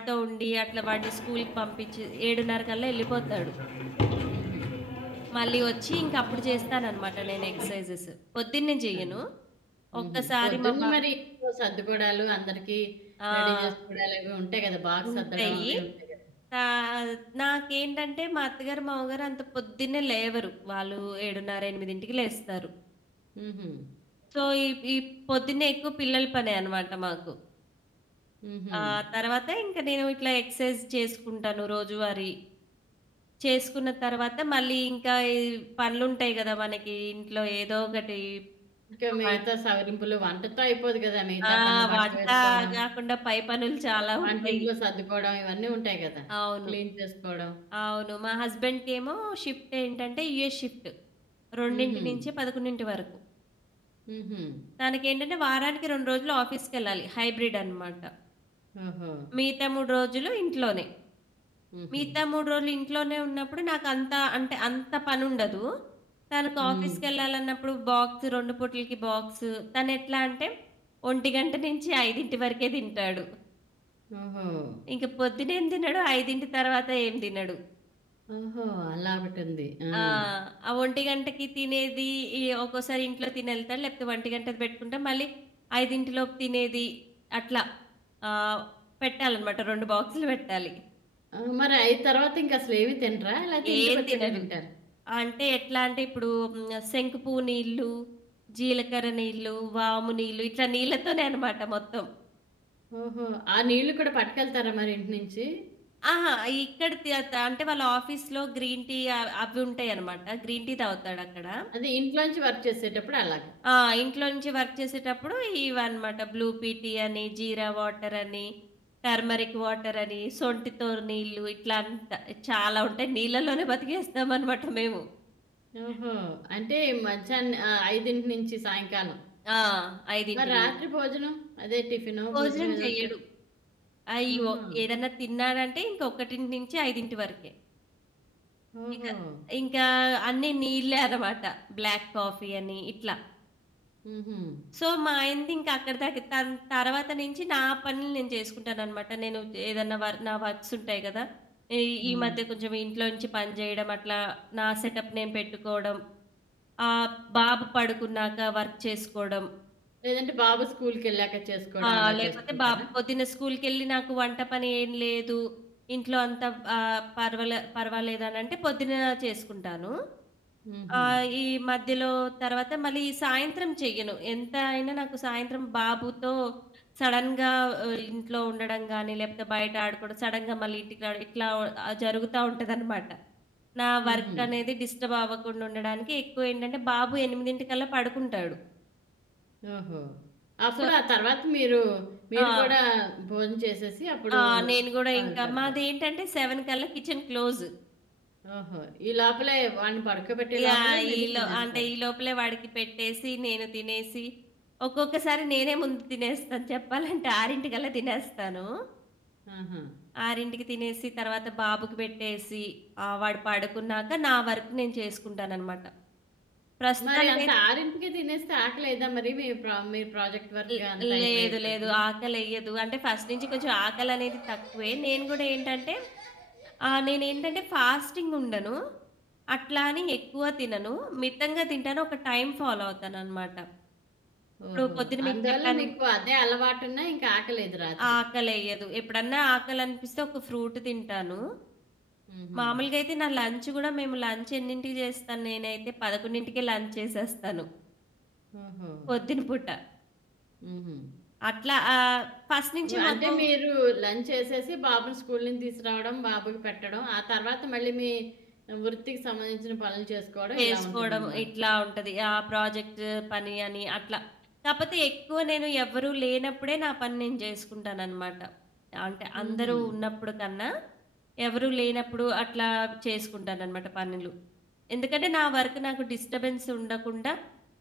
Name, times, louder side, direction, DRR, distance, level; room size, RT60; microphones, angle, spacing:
voice 1, 0.0-3.5 5.3-9.3 9.9-10.9 13.2-13.8 15.0-15.8 16.5-22.7 24.3-25.0 25.3-27.4 28.7-32.3 33.4-38.4 39.2-39.4 41.4-44.7 46.3-46.7 47.7-50.9 51.5-53.0 54.8-57.9 59.3-60.9 61.9-65.8 66.3-70.6 71.0-73.3 74.9-77.6 79.9-85.3 85.7-87.0 87.3-87.7 88.2-88.6 89.0-90.7 93.6-94.4 95.1-98.1 98.5-102.1 106.0-111.7 113.6-118.5 119.0-122.0 122.3-125.1 129.5-130.7 132.3-133.2 134.1-137.3 139.0-139.1 139.5-143.2 144.7-151.3 151.7-156.0 156.8-159.5 161.8-165.5 165.9-170.1 170.9-176.5 177.0-183.0 183.8-188.6 190.8-190.9 192.4-192.7 194.3-197.7 200.5-204.3 204.8-208.9 210.1-215.8 216.8-217.5 220.7-226.1 226.8-228.9 229.5-233.7 234.7-235.9 238.0-241.6 242.5-247.7 249.1-249.8 251.4-253.5 260.5-264.2 264.6-268.5 268.9-270.8 271.4-274.3 274.9-277.4, equal, ahead, 2 dB, 0.6 m, -30 dB
sound 1, 0.7-7.7, left 2 dB, 30° left, 0.8 m, -36 dB
voice 2, 4.3-4.7 8.9-9.2 9.9-11.1 11.4-12.9 13.3-15.9 23.4-23.9 28.4-29.0 39.0-42.8 44.2-46.3 46.7-47.6 51.7-52.2 54.1-54.6 58.7-59.3 61.7-62.1 66.6-67.0 74.1-74.8 78.3-80.3 91.3-94.7 102.9-105.6 111.7-113.4 125.7-129.2 130.3-133.1 134.3-134.8 138.7-139.4 144.0-144.6 152.0-152.4 160.0-162.3 162.6-162.9 170.6-171.2 184.0-184.5 189.6-190.2 190.6-192.0 192.3-194.7 195.1-195.6 198.4-201.8 209.5-209.9 217.0-222.0 234.6-238.0 242.3-242.7 248.5-249.1 250.6-251.1 252.8-258.2 258.7-261.4 269.3-269.9, right 3 dB, 50° right, 6 dB, 0.9 m, -29 dB
Laughter, 222.8-228.0, right 2 dB, 30° right, 3.3 m, -46 dB
12.0 x 4.6 x 6.6 m, 0.68 s
head